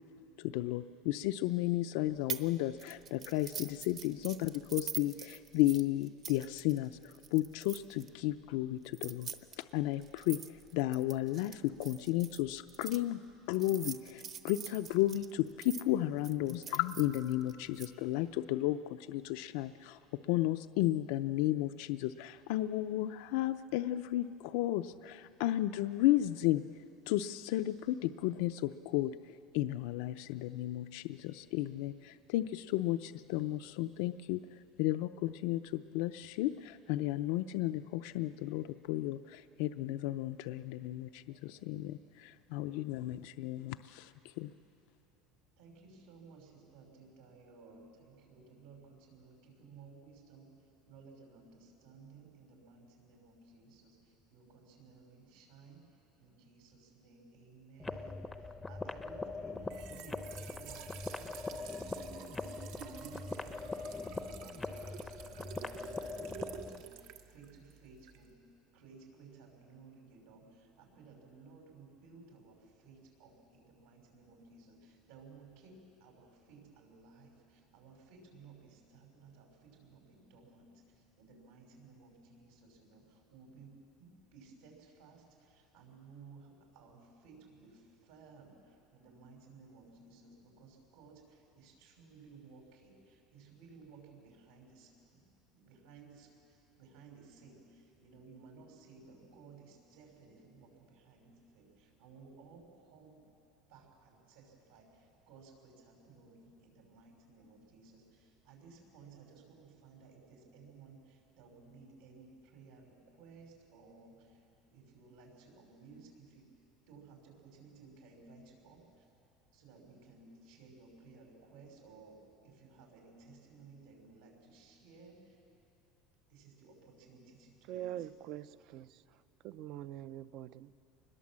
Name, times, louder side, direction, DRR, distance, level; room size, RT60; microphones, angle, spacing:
voice 1, 0.4-9.3 9.6-10.4 10.7-13.2 13.5-26.6 27.1-29.1 29.5-34.4 34.8-44.5, left 15 dB, 70° left, 10 dB, 0.5 m, -33 dB
sound 1, 2.3-2.5 2.8-8.1 8.9-13.0 13.5-15.8 16.2-17.9, right 7 dB, 35° right, 0.9 m, -44 dB
voice 2, 41.0-41.9 42.6-42.8 45.6-50.5 50.9-55.9 56.2-62.4 62.7-68.4 68.7-83.7 84.0-95.2 95.5-103.3 103.7-114.4 114.7-116.4 116.9-119.0 119.5-125.4 126.3-127.9, right 4 dB, 80° right, 1 dB, 5.7 m, -58 dB
sound 2, 57.8-66.8, left 3 dB, 10° left, 0.6 m, -42 dB
Trickle dribble / Fill (with liquid), 59.6-68.3, right 9 dB, 65° right, 1.1 m, -51 dB
voice 3, 127.7-130.7, right 12 dB, 50° right, 16 dB, 0.5 m, -44 dB
25.0 x 21.0 x 7.5 m, 2.7 s
cardioid pair, 165°, 0 cm